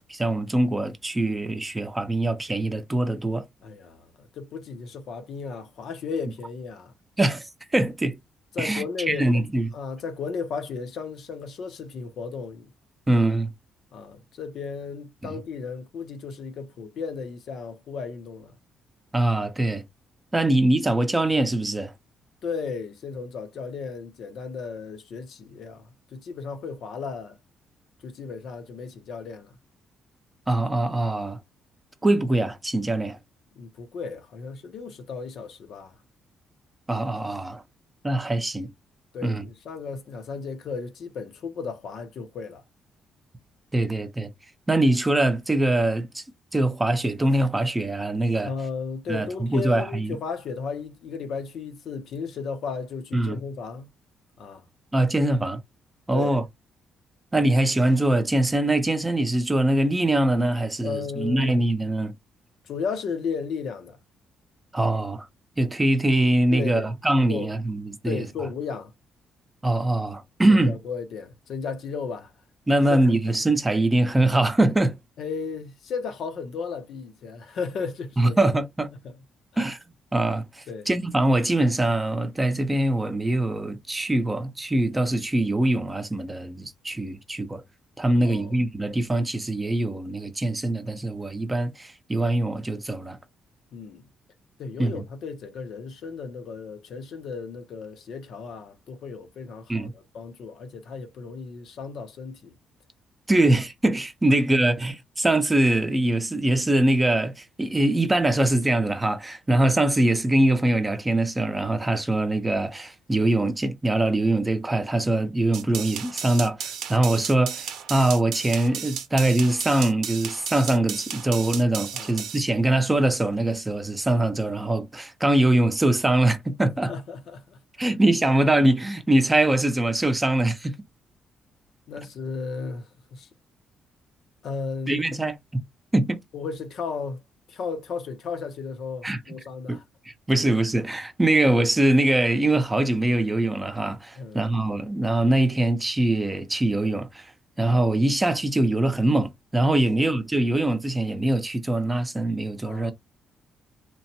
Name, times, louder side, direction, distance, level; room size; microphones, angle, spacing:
voice 1, 0.1-3.5 7.2-8.2 8.6-9.7 13.1-13.5 19.1-19.8 20.3-21.9 30.5-31.4 32.0-33.2 36.9-37.6 38.0-38.7 39.2-39.4 43.7-44.3 44.7-46.2 46.5-48.5 49.1-50.2 53.1-53.4 54.9-55.6 56.1-56.4 57.3-62.1 64.7-65.3 65.6-68.2 69.6-70.8 72.7-75.0 78.2-78.9 79.6-79.8 80.1-87.6 88.0-93.2 94.8-95.0 99.7-99.9 103.3-126.9 127.8-130.8 134.9-135.6 135.9-136.2 139.0-139.2 139.7-139.8 140.1-147.3 147.6-152.9, right 1 dB, 15° right, 0.6 m, -23 dB
voice 2, 3.6-6.9 8.5-9.3 9.7-12.7 13.9-18.6 22.4-27.4 28.0-29.6 33.6-35.9 39.1-42.6 48.4-53.9 54.4-54.6 56.1-56.4 60.8-61.6 62.6-64.0 66.5-66.9 67.3-67.5 68.0-68.9 70.5-72.3 72.9-73.3 75.2-78.4 79.0-79.2 80.7-80.9 88.1-88.6 93.7-94.0 94.6-102.5 104.3-104.4 121.9-122.1 126.9-127.6 131.9-133.3 134.4-135.0 136.3-137.2 137.5-139.8 144.2-144.4 149.8-150.0 152.6-152.9, left 5 dB, 70° left, 0.6 m, -34 dB
sound 1, 115.5-122.4, right 8 dB, 85° right, 0.8 m, -34 dB
3.0 x 2.1 x 2.8 m
cardioid pair, 90°, 0 cm